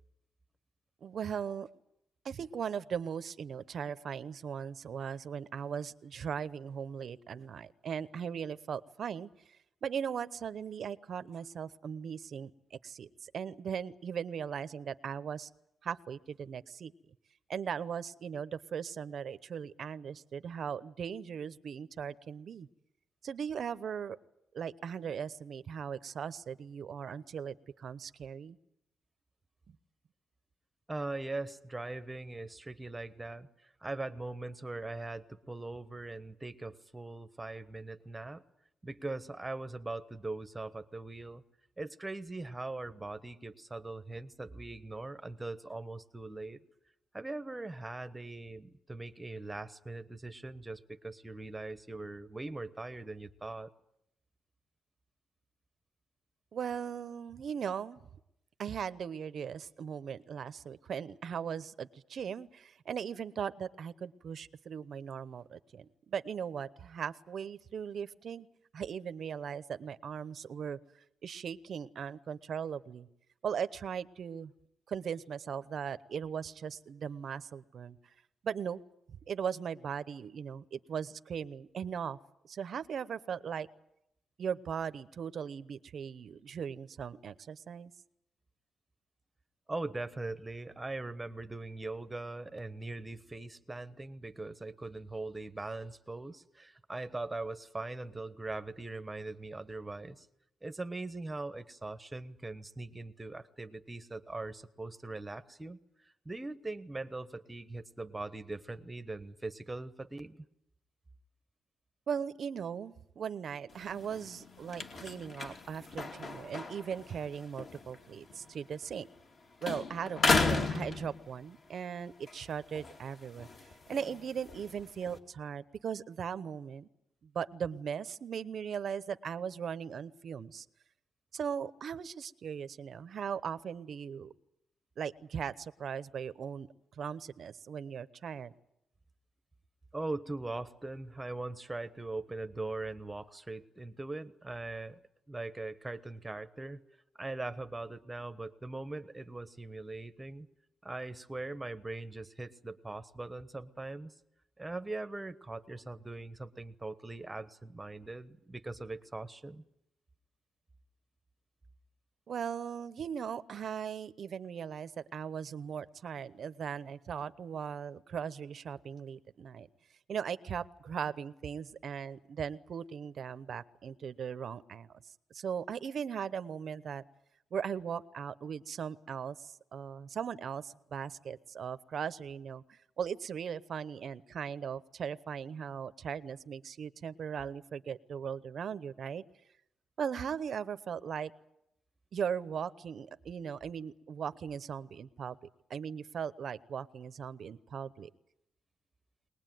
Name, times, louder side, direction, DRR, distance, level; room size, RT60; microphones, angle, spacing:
voice 1, 1.0-1.7 2.2-15.5 15.8-16.9 17.5-22.7 23.2-24.2 24.5-28.6 29.7-29.8 56.5-58.0 58.6-68.5 68.7-70.8 71.2-73.1 73.4-74.5 74.9-78.0 78.4-78.8 79.1-82.2 82.4-83.7 84.4-87.9 112.1-119.1 119.6-123.5 123.9-126.9 127.2-130.7 131.3-134.3 135.0-136.7 137.0-138.5 162.3-169.7 170.1-174.9 175.3-177.0 177.5-189.2 190.0-191.3 192.1-195.4 195.7-198.1, right 7 dB, 50° right, 14 dB, 0.8 m, -38 dB
voice 2, 30.9-38.4 38.8-41.4 41.8-46.6 47.1-53.7 89.7-100.3 100.6-105.8 106.2-110.4 139.9-145.0 145.3-146.8 147.1-150.5 150.8-154.1 154.6-159.6, right 2 dB, 10° right, 11 dB, 1.1 m, -41 dB
sound 1, 113.7-119.3 119.6-121.6 122.1-125.2, left 3 dB, 40° left, 2.6 m, -35 dB
22.0 x 20.0 x 9.3 m, 0.80 s
cardioid pair, 150°, 0 cm